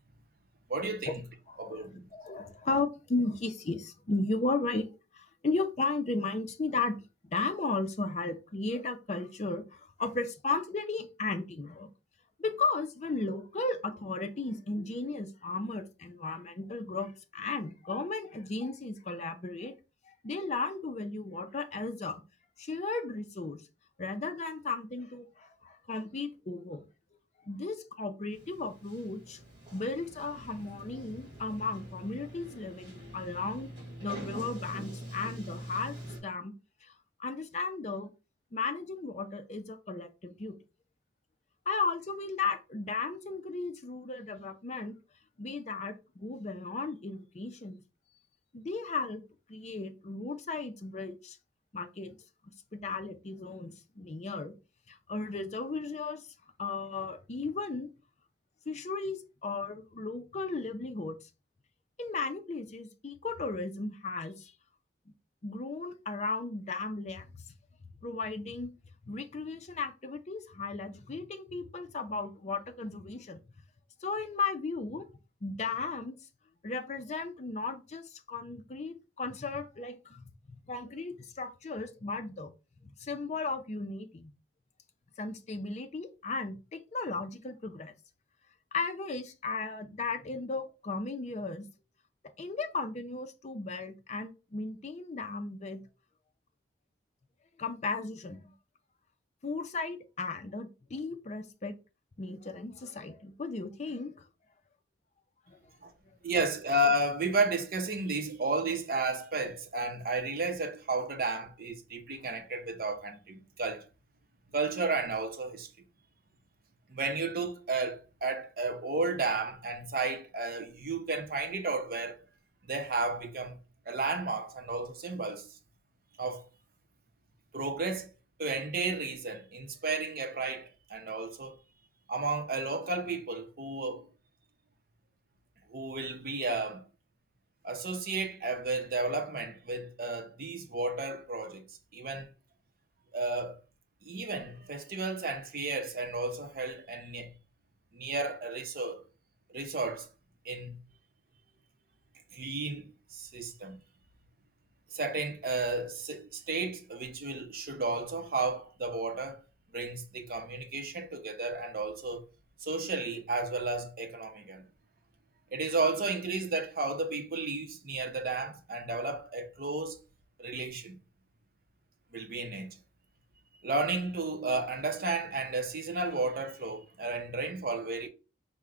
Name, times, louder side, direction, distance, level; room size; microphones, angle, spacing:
voice 1, 0.7-1.2 1.6-2.1 105.8-105.9 106.2-113.9 114.5-115.7 116.9-122.3 122.7-123.6 123.9-125.5 126.2-126.4 127.5-128.1 128.4-131.6 132.1-134.1 135.7-136.8 137.6-141.6 141.9-142.3 143.1-143.6 144.0-147.3 147.9-149.0 149.5-150.1 150.4-150.8 152.3-152.8 153.1-153.8 154.9-159.4 159.7-162.2 162.6-164.7 165.5-170.0 170.4-171.0 172.1-172.8 173.6-178.1, right 3 dB, 50° right, 0.6 m, -33 dB
voice 2, 1.5-4.9 5.1-7.0 7.2-11.9 12.4-19.7 20.1-22.2 22.6-23.6 24.0-26.8 27.4-29.4 29.7-33.7 34.0-36.0 36.2-36.5 36.8-36.9 37.2-38.1 38.5-40.6 41.7-44.9 45.4-47.8 48.5-49.2 49.5-51.4 51.7-52.2 52.7-54.5 54.9-56.3 56.6-57.9 58.7-61.3 62.0-64.5 65.4-67.5 68.0-68.7 69.0-73.4 74.0-75.1 75.4-76.1 76.6-82.5 82.8-84.3 85.2-87.9 88.7-91.7 92.4-95.8 97.6-98.5 99.4-101.8 102.2-104.3 105.5-105.6, left 3 dB, 40° left, 0.4 m, -35 dB
Sliding door, 28.3-36.2, right 1 dB, 25° right, 1.6 m, -45 dB
4.4 x 2.1 x 3.6 m
head